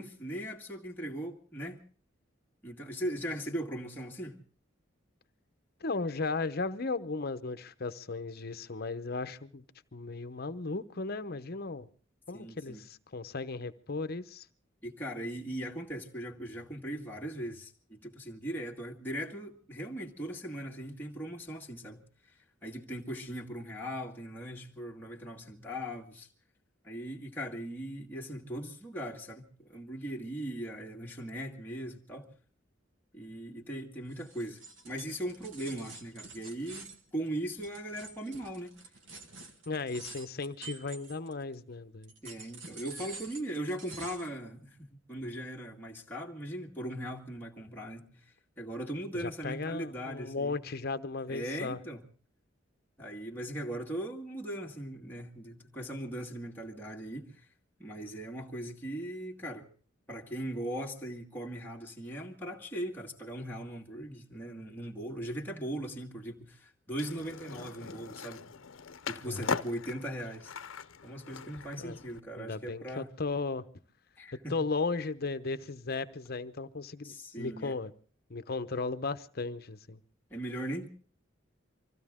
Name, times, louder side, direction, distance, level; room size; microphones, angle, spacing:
voice 1, 0.0-1.8 2.6-4.4 12.3-12.8 14.8-22.0 22.6-26.3 26.8-32.3 33.1-38.8 42.2-48.2 48.6-50.6 51.3-52.0 53.0-57.5 57.8-59.7 60.1-68.5 69.1-70.5 71.0-73.1 74.2-74.6 77.0-77.8 80.3-80.9, right 1 dB, 10° left, 1.9 m, -39 dB
voice 2, 5.8-9.6 9.9-11.9 12.3-14.4 39.7-42.1 49.2-51.8 69.2-69.6 71.8-72.0 72.4-73.7 74.3-77.9 78.3-80.0, left 3 dB, 50° left, 0.9 m, -36 dB
sound 1, 34.1-41.5 42.0-44.4, right 4 dB, 70° right, 2.0 m, -48 dB
Skateboard, 67.0-72.2, left 5 dB, 80° left, 0.7 m, -40 dB
25.0 x 15.5 x 3.7 m
head